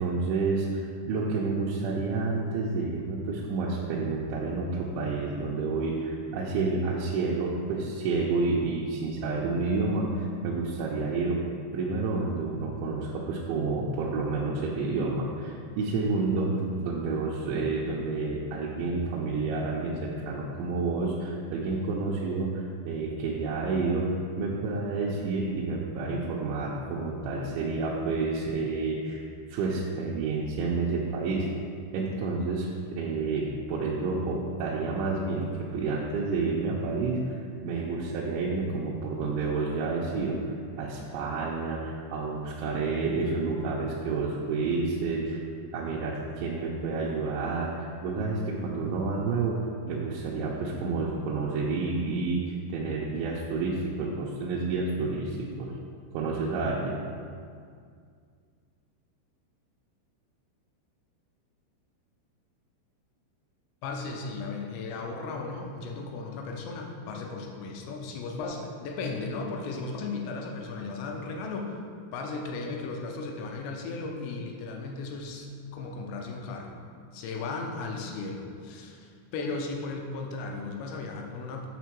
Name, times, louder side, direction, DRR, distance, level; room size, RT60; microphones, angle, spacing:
voice 1, 0.0-11.4 11.7-16.5 16.8-29.2 29.5-31.5 31.9-55.7 56.1-57.0, right 3 dB, 80° right, -5 dB, 2.9 m, -29 dB
voice 2, 63.8-71.7 72.1-76.7 77.1-81.7, left 3 dB, 80° left, 1 dB, 2.6 m, -36 dB
8.4 x 3.8 x 6.0 m, 2.2 s
omnidirectional pair, 5.6 m